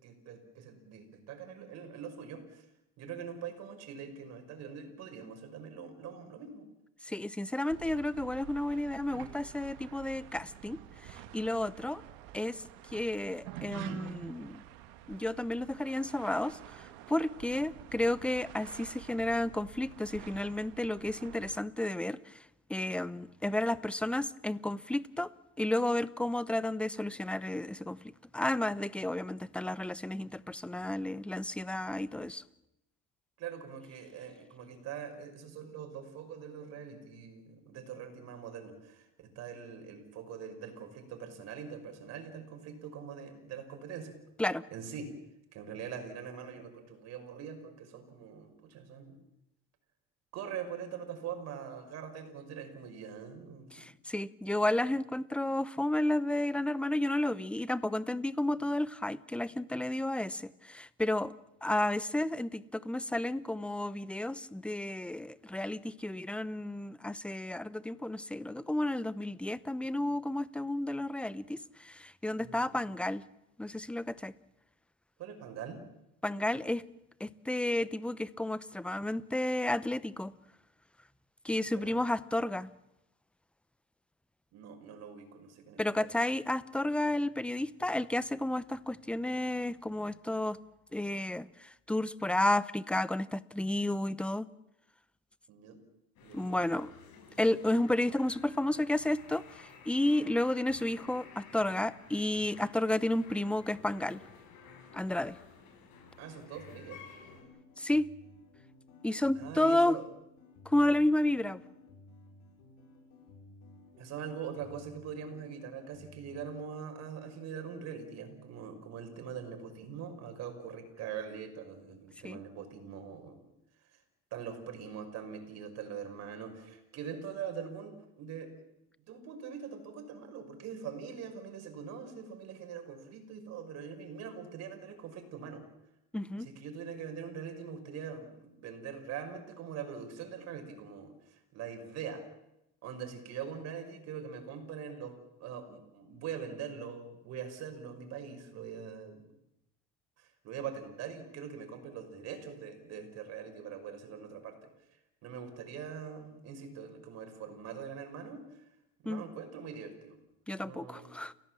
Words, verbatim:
que, que se destacan en, en- en lo suyo, yo creo que en un país como Chile, que no es tan grande, podríamos hacer también lo, lo- lo mismo. Sí, sinceramente yo creo que igual es una buena idea, me gusta ese tipo de casting. Y lo otro es que em, yo también los dejaría encerrados porque creo que así se generan conflictos y finalmente lo que es interesante de ver em, es ver a las personas en conflicto y luego ver cómo tratan de solucionar e- ese conflicto. Además de que obviamente están las relaciones interpersonales, la ansiedad y todo eso. Claro, como que, eh, como que está, e- esos son los dos focos de los reality, de estos reality más modernos. Está el, el foco del, del conflicto personal, interpersonal, y está el conflicto como de, de las competencias Claro. en sí, que en realidad las de Gran Hermano yo me encuentro muy aburridas porque son como, pucha, son, corre por esta plataforma, agárrate esta tontera, y es como ya. Sí, yo igual las encuentro fome en las de Gran Hermano, yo no lo vi y tampoco entendí como todo el hype que la gente le dio a ese. Pero a veces en TikTok me salen como videos de realities que hubieron hace harto tiempo, no sé, creo que como en el dos mil diez también hubo como este boom de los realities y donde Ujú. estaba Pangal, no sé si lo cachai. ¿Cuál es Pangal? Pangal es este tipo que es como extremadamente atlético, que su primo ¿Ya? es Astorga. No, no lo ubico, no sé quién es Pero Pangal. ¿cachai? Astorga, el periodista, el que hace como estas cuestiones, como estos eh, tours por África con estas tribus y todo. No, Bueno, él es un periodista como súper famoso que hace esto y luego tiene su hijo Astorga y Astorga tiene un primo que es Pangal, Andrade. ah, son todos familia. Sí, y son Ah, y todos eso, como de la misma vibra. eso es algo, otra cosa que podríamos evitar acá si es que llegáramos a, a- a generar un reality, ¿ya? Como, como el tema del nepotismo. Acá ocurre caleta, el tema del Sí. nepotismo. Están los primos, están metidos, están los hermanos. Que dentro de, de algún, de, de un punto de vista tampoco es tan malo, porque es de familia, familia se conoce, familia genera conflicto y todo, pero a mí, mira, me gustaría vender el conflicto humano. Ujú. Si es que yo tuviera que vender un reality, me gustaría vender realmente como la producción del reality, como la idea. Onda, si es que yo hago un reality, quiero que me compren los... ah, voy a venderlo, voy a hacerlo en mi país, lo voy a, lo voy a patentar y quiero que me compren los derechos de, de este reality para poder hacerlo en otra parte. No me gustaría, insisto, como el formato de Gran Hermano, no lo Mm, encuentro muy divertido. yo tampoco.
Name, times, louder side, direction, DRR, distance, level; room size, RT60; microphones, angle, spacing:
voice 1, 0.0-2.6 3.0-6.7 33.4-39.1 39.4-44.2 44.7-45.1 45.5-49.2 50.3-53.9 72.4-72.8 75.2-75.8 81.7-82.1 84.5-86.1 95.5-95.8 96.2-96.7 106.2-107.0 109.4-110.0 114.0-123.4 124.3-128.5 129.1-135.6 136.4-142.2 142.8-149.2 150.2-154.7 155.2-158.5 159.0-160.2 160.5-161.2, right 7 dB, 55° right, 5 dB, 5.6 m, -43 dB
voice 2, 7.0-12.0 12.3-12.6 12.9-14.6 15.1-22.4 22.7-25.3 25.6-28.0 28.3-32.4 44.4-44.6 53.7-61.3 61.6-73.2 73.6-74.3 76.2-76.8 77.2-80.3 81.4-82.7 85.8-90.6 90.9-94.5 96.3-96.9 97.4-104.2 104.9-105.4 107.8-108.1 109.0-110.0 110.6-111.6 122.2-122.4 136.1-136.5 159.1-159.2 160.5-161.3, left 1 dB, 5° left, 17 dB, 0.8 m, -32 dB
sound 1, 7.7-21.6, right 12 dB, 85° right, 1.9 m, -48 dB
slot.machine.arcade, 96.2-107.4, left 5 dB, 65° left, 7.7 m, -54 dB
sound 2, 105.9-116.5, left 2 dB, 80° left, 6.5 m, -57 dB
30.0 x 17.0 x 7.6 m, 0.86 s
cardioid pair, 120°, 31 cm